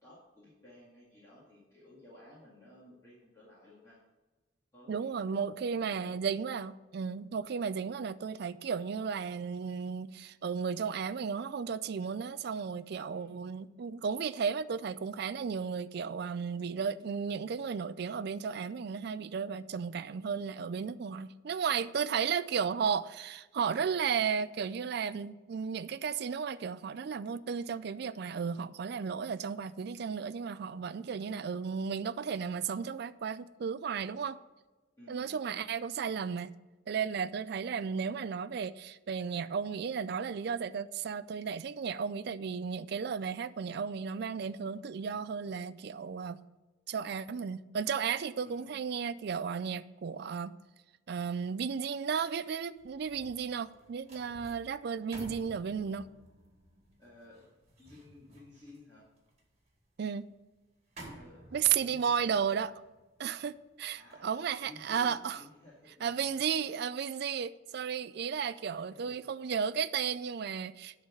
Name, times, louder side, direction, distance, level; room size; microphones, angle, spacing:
voice 1, 0.0-4.0 4.7-5.3 5.6-6.1 13.1-13.4 35.0-35.4 48.4-48.8 57.0-57.5 57.8-59.1 61.1-62.6 64.0-64.3 64.6-66.6 68.7-69.3, left 1 dB, 15° left, 2.0 m, -55 dB
voice 2, 4.9-34.4 35.1-36.5 36.9-46.4 46.9-50.5 51.1-56.1 60.0-60.3 61.5-62.7 63.2-65.4 66.0-71.0, right 6 dB, 55° right, 0.3 m, -34 dB
sound 1, 52.5-65.9 66.3-66.5, right 1 dB, 35° right, 2.1 m, -55 dB
10.0 x 4.0 x 6.2 m
head